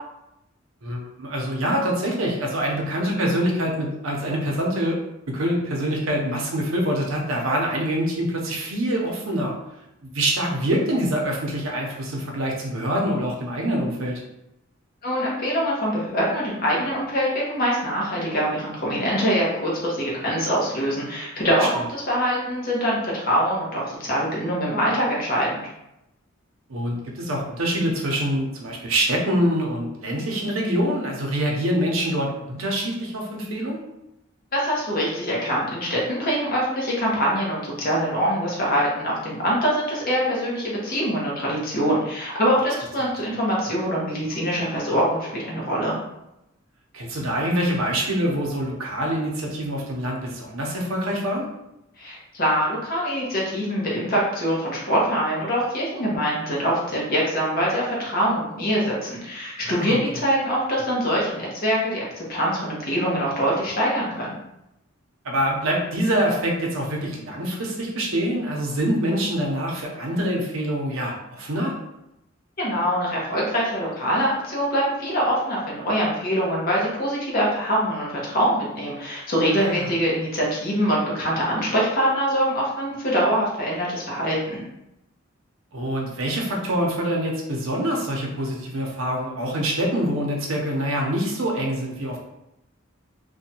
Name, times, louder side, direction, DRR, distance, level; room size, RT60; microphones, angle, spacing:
voice 1, 0.8-5.0 5.3-9.5 10.0-14.2 26.7-33.8 46.9-51.5 59.6-60.2 65.2-71.7 79.6-79.9 85.7-92.2, equal, 80° right, -1 dB, 0.6 m, -25 dB
voice 2, 15.0-25.6 34.5-46.0 52.0-64.3 72.6-84.6, equal, 45° left, -4 dB, 0.8 m, -24 dB
2.6 x 2.2 x 2.8 m, 0.87 s
head